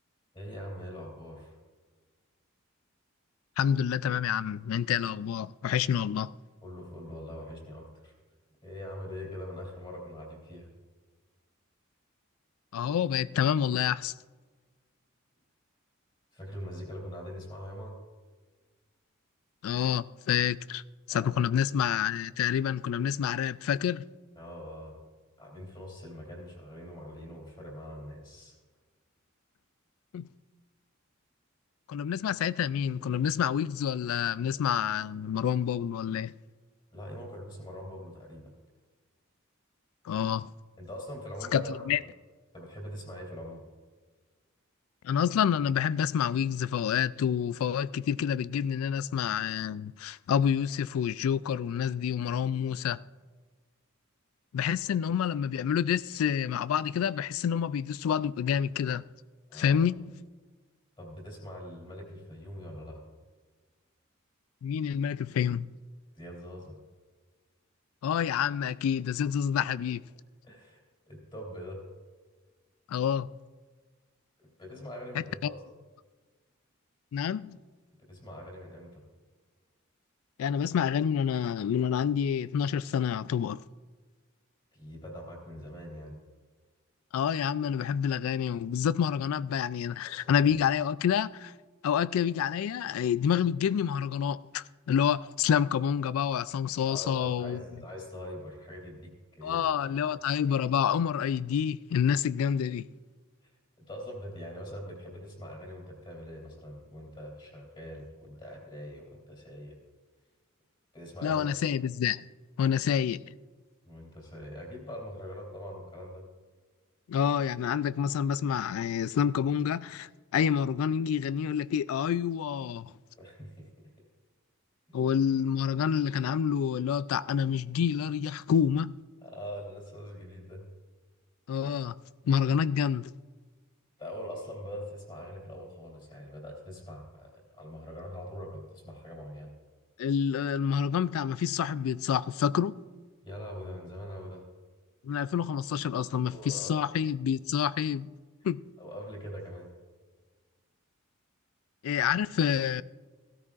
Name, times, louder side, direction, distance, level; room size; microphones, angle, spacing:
voice 1, 0.3-1.5 6.6-8.1 8.6-10.7 16.3-18.0 21.1-21.4 24.3-25.0 25.4-28.5 36.9-38.5 40.8-41.8 42.5-43.6 54.9-55.0 59.5-59.9 61.0-63.0 66.1-66.7 70.4-70.8 71.1-71.8 74.4-75.6 78.1-79.0 84.7-86.1 90.0-90.5 96.8-99.7 103.4-103.5 103.9-109.8 110.9-111.4 113.8-116.2 123.1-123.9 124.9-125.0 129.2-130.6 134.0-139.5 143.2-144.4 146.3-146.8 148.8-149.7, equal, 25° left, 3.2 m, -43 dB
voice 2, 3.6-6.3 12.7-14.1 19.6-20.8 21.1-24.0 30.1-30.3 31.9-36.3 40.1-40.5 41.5-42.0 45.0-53.0 54.5-59.0 59.5-60.1 64.6-65.7 68.0-70.0 72.9-73.3 75.4-75.5 77.1-77.6 80.4-83.6 87.1-91.5 91.8-97.6 99.4-102.8 111.2-112.3 112.6-113.2 117.1-122.9 124.9-128.9 131.5-131.9 132.3-133.1 140.0-142.8 145.0-148.1 148.4-148.6 151.8-152.8, left 8 dB, 70° left, 0.3 m, -28 dB
16.0 x 13.0 x 2.5 m
head